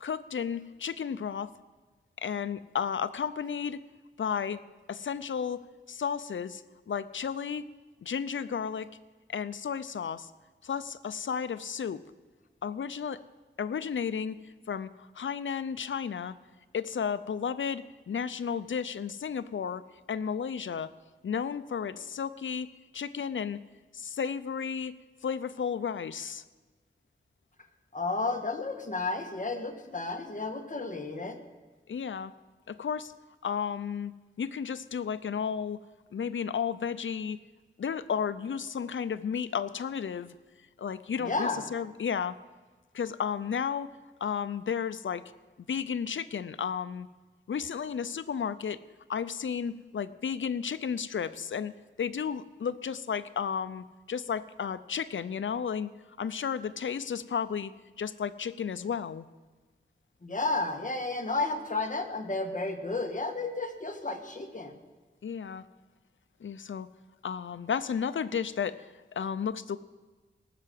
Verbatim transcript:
cooked in chicken broth and uh, accompanied by essential sauces like chili, ginger garlic, and soy sauce, plus a side of soup. Original, originating from Hainan, China, it's a beloved national dish in Singapore and Malaysia, known for its silky chicken and savory, flavorful rice. Oh, that looks nice. Yeah, it looks nice. Yeah, we'll totally eat it. Yeah, of course. Um, you can just do like an all, maybe an all veggie, there, or use some kind of meat alternative. Like you don't Yeah. necessarily, yeah, because um now um there's like vegan chicken. Um, recently in a supermarket, I've seen like vegan chicken strips, and they do look just like um just like uh chicken. You know, like I'm sure the taste is probably just like chicken as well. Yeah, yeah, yeah, yeah. No, I have tried them and they're very good. Yeah, they're just, just like chicken. Yeah. Yeah, so um, that's another dish that um, looks del-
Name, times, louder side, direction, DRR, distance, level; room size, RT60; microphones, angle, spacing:
voice 1, 0.0-1.5 2.2-3.8 4.2-4.6 4.9-7.7 8.0-8.9 9.3-10.3 10.6-12.0 12.6-13.2 13.6-14.4 14.7-16.4 16.7-19.8 20.1-20.9 21.2-22.7 22.9-23.6 23.9-24.9 25.2-26.4 31.9-32.3 32.7-33.1 33.4-34.1 34.4-35.8 36.1-37.4 37.8-40.3 40.8-42.4 42.9-45.2 45.7-47.1 47.5-48.8 49.1-51.7 52.0-55.9 56.2-57.7 58.0-59.3 65.2-65.7 66.4-66.9 67.2-69.8, left 7 dB, 85° left, 15 dB, 0.5 m, -33 dB
voice 2, 27.9-31.4 41.2-41.6 60.2-64.8, left 3 dB, 40° left, 5 dB, 1.5 m, -32 dB
18.0 x 6.7 x 7.7 m, 1.3 s
wide cardioid pair, 90°, 19 cm